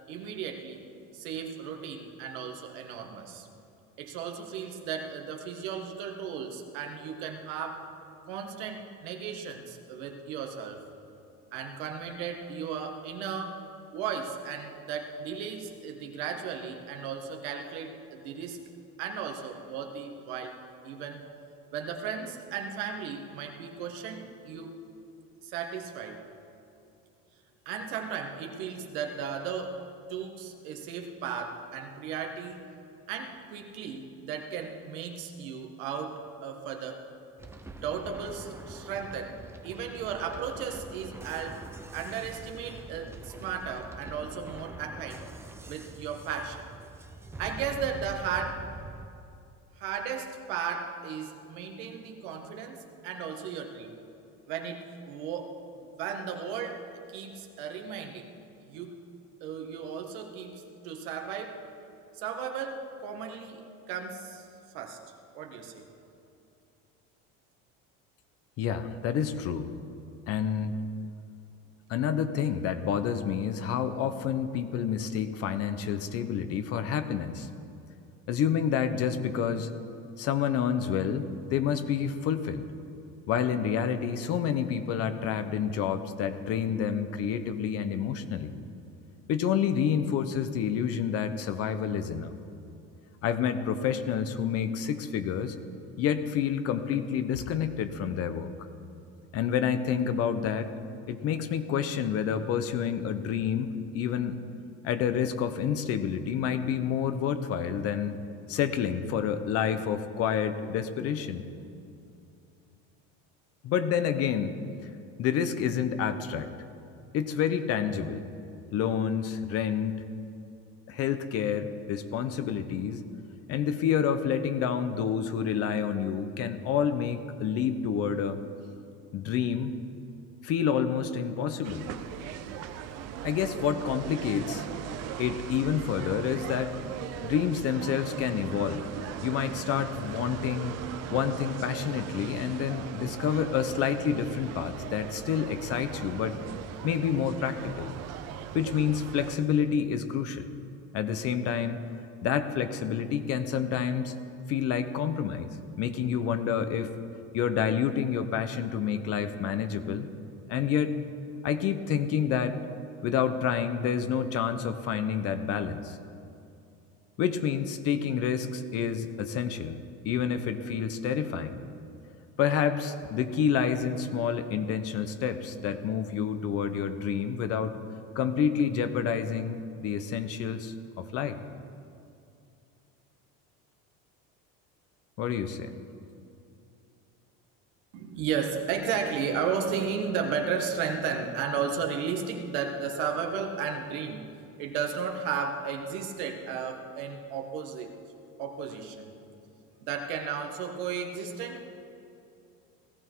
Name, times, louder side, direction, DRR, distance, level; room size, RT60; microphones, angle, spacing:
voice 1, 0.1-0.8 1.1-3.5 4.0-7.9 8.3-10.8 11.5-13.6 13.9-18.6 19.0-20.6 20.8-21.3 21.7-24.9 25.4-26.2 27.6-29.8 30.1-32.6 33.1-37.1 37.8-41.6 41.9-45.3 45.7-46.7 47.4-48.7 49.8-53.9 54.5-58.3 58.6-59.0 59.4-61.7 62.1-64.5 64.7-65.0 65.3-65.9 187.9-194.2 194.6-197.9 198.4-199.2 199.8-201.7, right 7 dB, 85° right, 4 dB, 1.8 m, -35 dB
sound 1, 37.4-49.1, right 2 dB, 10° right, 0.7 m, -44 dB
voice 2, 68.6-69.7 70.3-70.8 71.9-77.5 78.3-79.7 80.2-82.6 83.3-88.5 89.3-92.3 93.2-95.6 96.0-98.7 99.3-100.7 101.1-104.4 104.8-108.2 108.5-111.4 113.6-114.5 115.2-116.5 117.1-118.3 118.7-120.0 120.9-123.0 123.5-128.4 129.1-129.7 130.4-131.9 133.2-134.7 135.2-136.7 137.2-138.9 139.2-140.8 141.1-146.4 146.8-147.9 148.5-150.5 150.9-151.8 152.2-154.1 154.5-155.5 155.8-156.9 157.3-160.1 160.5-161.0 161.4-162.6 163.0-166.0 167.2-169.8 170.0-171.6 172.4-177.8 178.1-181.4 185.2-185.7, left 8 dB, 50° left, 10 dB, 1.0 m, -28 dB
sound 2, 131.6-149.4, right 9 dB, 55° right, 0.9 m, -39 dB
17.0 x 15.0 x 4.7 m, 2.6 s
cardioid pair, 135°, 30 cm